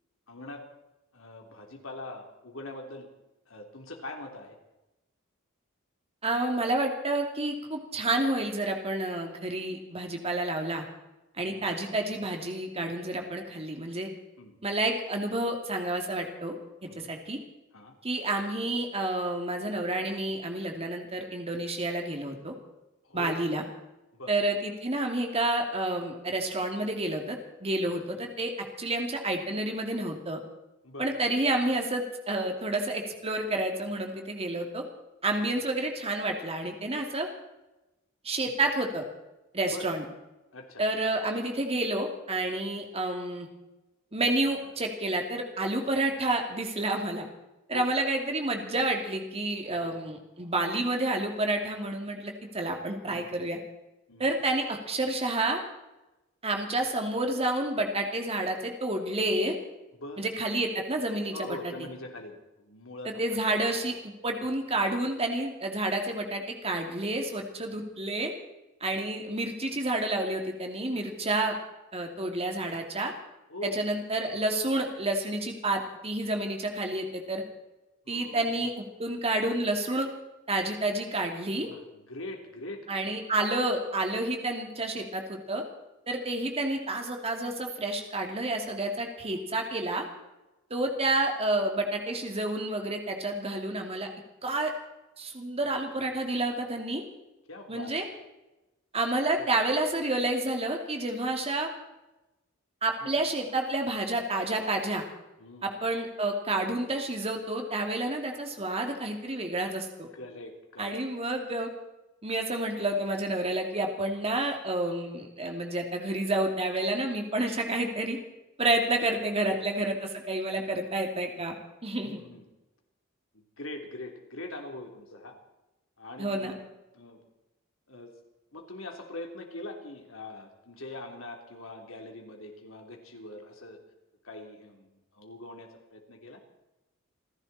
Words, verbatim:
अंगणात अ, भाजीपाला उगवण्याबद्दल अ, तुमचं काय मत आहे? अ, मला वाटतं, की खूप छान होईल जर आपण अ, घरी भाजीपाला लावला आणि हं, ताजी-ताजी भाजी काढून जर आपण खाल्ली. म्हणजे हं, मला एक अनुभव सांगावासा वाटतो हं. ह्याच्यासाठी, हां. की आम्ही अ, माझा नवरा आणि मी आम्ही लग्नानंतर इंडोनेशियाला गेलो होतो, हो. बालीला. बरं. तर अ, तिथे ना आम्ही एका अ, रेस्टॉरंटमध्ये गेलो होतो गेलो होतो. तर ते ॲक्चुअली आमच्या आयटिनरीमध्ये नव्हतं. पण बरं. तरीही आम्ही असंच अ, थोडंसं एक्सप्लोर करायचं म्हणून तिथे गेलो होतो. अँबियन्स वगैरे छान वाटला आणि ते ना असं शेतात होतं बरं. रेस्टॉरंट. अच्छा. तर अ, आम्ही तिथे गेलो आणि अं, मेन्यू चेक केला तर आलू पराठा दिसला आम्हाला. तर हो. आम्हाला काहीतरी मज्जा वाटली, की अं, बालीमध्ये आलू पराठा म्हणून म्हटलं, की चला आपण ट्राय हं, करूया. हं. तर त्याने अक्षरशः आमच्या समोर जाऊन बटाटे झाडाचे तोडले, म्हणजे बरं. खाली येतात ना जमिनीच्या हो, हो. बटाटे. जमिनीच्या खाली मुळं तर ते असतात. झाडं अशी उपटून काढून त्यांनी झाडाचे बटाटे काढले, स्वच्छ धुतले आणि मिरचीची झाडं लावली होती त्यांनी. मिरच्या अ, तोडल्या झाडाच्या. ओह! त्याच्यानंतर लसूण, लसणीची पात तीही जमिनीच्या खाली येते, तर ती त्यांनी ओह! उपटून काढून लसूण ताजी-ताजी काढली वाह! Great, great. आणि आलं, आलंही त्यांच्या शेतात होतं. तर तेही त्यांनी ताजं-ताजं असं फ्रेश काढलं. या सगळ्याचा ठेचा केला. तो त्या अ, बटाटे शिजवून वगैरे त्याच्यात घालून आम्हाला इतका सुंदर आलू पराठा दिला होता त्यांनी. क्या बात म्हणजे है! आम्हाला त्यावेळेला असं रिअलाईज झालं, की जेव्हा अशा हं, आपल्या शेतातल्या भाज्या ताज्या-ताज्या हं. आपण अ, काढून त्या शिजवतो, त्यावेळेला ना त्याचा स्वाद काहीतरी वेगळाच असतो. करेक्ट, आणि करेक्ट. मग अ, मी असं म्हटलं होतं माझ्या नवऱ्याला, की आपण ना अं, म्हणजे आता घरी जाऊ त्यावेळेला ना मी पण अशा काहीतरी प्रयत्न करते घरातल्या घरात असं काही मला करता येतंय का? हं, हं. ग्रेट, ग्रेट, ग्रेट अनुभव आहे तुमचा हा. हो आणि ना. अ, अ, मग तुम्ही असा प्रयत्न केला, की अ, तुमच्या या अंगणात किंवा गॅलरीमध्ये किंवा गच्चीवर असं काही अ, उगवण्याचा प्रयत्न केला?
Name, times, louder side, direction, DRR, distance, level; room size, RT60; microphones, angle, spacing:
voice 1, 0.3-0.6 1.1-3.1 3.5-4.6 11.5-11.7 14.4-14.6 16.9-17.1 17.7-18.0 23.0-23.4 24.1-24.3 28.1-28.2 30.8-31.1 35.2-35.3 38.4-38.5 39.7-39.9 40.5-40.8 44.4-44.6 47.7-47.9 49.7-50.0 53.0-53.4 54.1-54.3 56.8-56.9 59.9-60.3 61.3-63.4 63.8-64.0 73.5-73.7 78.0-78.7 81.4-82.8 97.5-97.9 99.2-99.5 103.0-103.2 105.4-105.7 110.1-110.9 114.2-114.4 119.0-119.2 119.5-119.6 120.5-120.7 122.0-122.4 123.3-125.4 126.0-126.6 126.9-127.2 127.9-128.1 128.5-133.8 134.2-136.4, left 2 dB, 70° left, 3 dB, 3.4 m, -43 dB
voice 2, 6.2-10.8 11.4-14.1 14.6-17.4 18.0-22.5 23.1-23.6 24.3-28.5 28.8-30.4 31.0-34.8 35.2-37.3 38.2-39.0 39.5-40.0 40.8-43.5 44.1-47.3 47.7-53.6 54.2-55.6 56.4-59.5 60.2-61.7 63.0-68.3 68.8-71.6 71.9-73.1 73.6-77.4 78.1-80.1 80.5-81.7 82.9-85.6 86.1-90.0 90.7-94.1 94.4-94.7 95.2-97.0 97.7-98.0 98.9-101.7 102.8-105.0 105.6-110.1 110.8-111.7 112.2-118.2 118.6-121.5 121.8-122.2 126.2-126.5, right 2 dB, 30° right, 3 dB, 2.6 m, -29 dB
29.0 x 11.5 x 4.3 m, 1.0 s
head